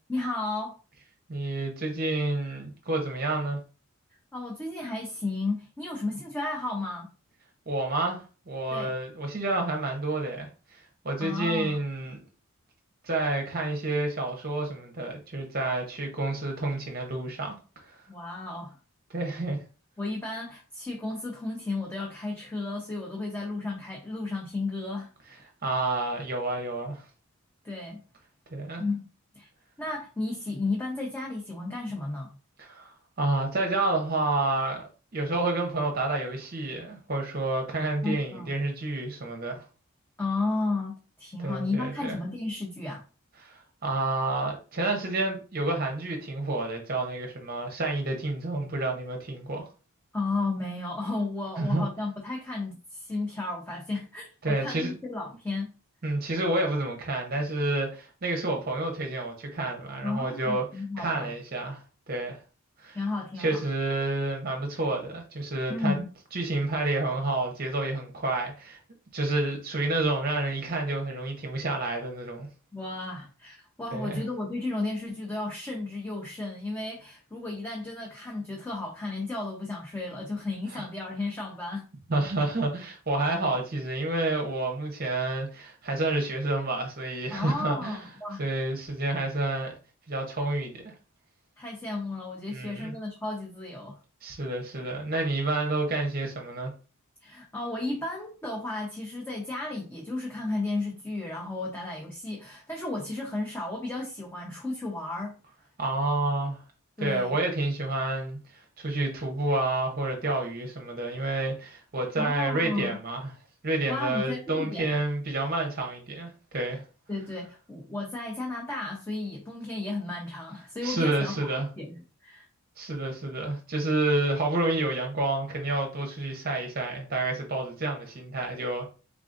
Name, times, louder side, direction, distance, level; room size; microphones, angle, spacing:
voice 1, 0.1-0.8 4.3-7.1 8.7-8.9 11.2-11.8 18.1-18.8 20.0-25.5 27.6-28.0 28.8-29.0 29.3-29.5 29.8-32.4 38.0-38.5 40.2-43.0 50.1-55.7 60.0-61.3 62.9-63.6 65.7-66.1 72.7-81.9 87.3-88.4 91.6-94.0 97.2-105.3 107.0-107.3 112.2-113.0 113.9-114.9 117.1-121.4 121.8-122.5, left 2 dB, 10° left, 0.5 m, -33 dB
voice 2, 1.3-3.6 7.7-12.2 13.0-17.5 17.8-18.0 19.1-19.6 25.6-27.1 28.5-28.8 32.6-39.6 41.4-42.2 43.4-49.7 51.6-51.9 54.4-54.9 56.0-62.4 62.8-63.0 63.4-65.9 66.3-68.8 69.1-72.5 73.9-74.2 80.7-80.8 82.1-88.0 88.4-89.8 90.1-90.9 92.5-92.9 94.2-96.7 105.8-106.6 107.0-113.3 113.6-116.8 120.8-121.7 122.8-128.9, right 2 dB, 40° right, 0.7 m, -29 dB
3.8 x 3.5 x 2.5 m
head